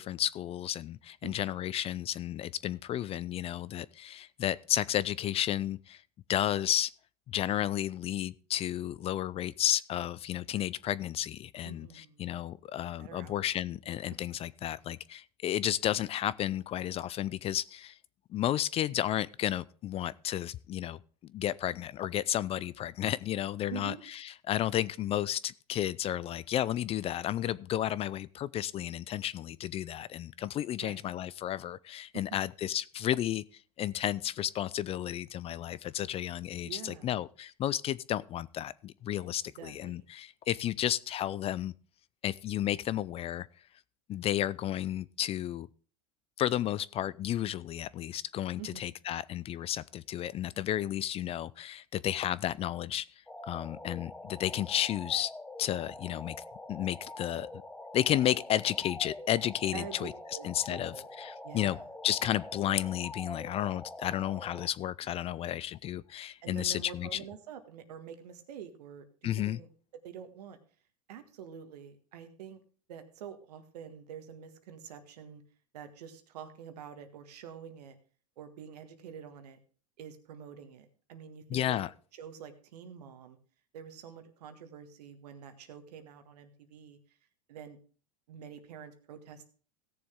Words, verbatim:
different schools and and generations, and it's been proven, you know, that that sex education does generally lead to lower rates of, you know, teenage pregnancy and, Mm, you know, uh, very often. abortion and, and things like that. Like it just doesn't happen quite as often because most kids aren't gonna want to, you know, get pregnant or get somebody pregnant, you know? They're not Mhm. I don't think most kids are like, "Yeah, let me do that. I'm gonna go out of my way purposely and intentionally to do that and completely change Right. my life forever and add this really intense responsibility to my life at such a young age." It's like, Yeah, no, most kids don't want that realistically, and exactly. if you just tell them, if you make them aware, they are going to, for the most part, usually at least, going to Mhm. take that and be receptive to it, and at the very least, you know that they have that knowledge, um, and that they can choose to, you know, make make the they can make educated educated choices Educated instead of, choices. you know, Yeah. just kind of blindly being like, "I don't know what I don't know how this works. I don't know what I should do in And then this they're more prone to situation." mess up and ma or make a mistake or do Mhm. something that they don't want. Absolutely. I think that so often there's a misconception that just talking about it or showing it or being educated on it is promoting it. I mean, you think of Yeah. shows like Teen Mom, there was so much controversy when that show came out on M T V, then many parents protest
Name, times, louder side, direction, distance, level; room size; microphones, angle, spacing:
voice 1, 0.0-6.0 6.3-6.9 7.3-18.0 18.3-33.4 33.8-41.7 42.2-43.5 44.1-45.7 46.4-53.1 53.4-55.3 55.6-56.4 56.7-57.6 57.9-60.1 60.4-61.8 62.0-67.2 69.2-69.6 81.5-81.9, left 12 dB, 30° left, 0.4 m, -32 dB
voice 2, 1.2-1.6 11.6-12.2 13.0-13.3 14.1-14.2 15.6-15.8 23.7-24.0 30.8-31.0 36.6-37.1 39.6-40.1 48.6-48.9 59.7-61.1 61.4-61.9 66.4-69.7 70.0-70.6 71.1-72.6 72.9-75.4 75.7-78.0 78.4-79.6 80.0-81.8 82.2-83.4 83.7-87.0 87.5-87.8 88.3-89.5, right 8 dB, 75° right, 1.7 m, -47 dB
sound 1, 53.3-64.7, left 2 dB, 5° left, 0.8 m, -45 dB
16.5 x 6.9 x 3.6 m
hypercardioid pair, 100°, 20 cm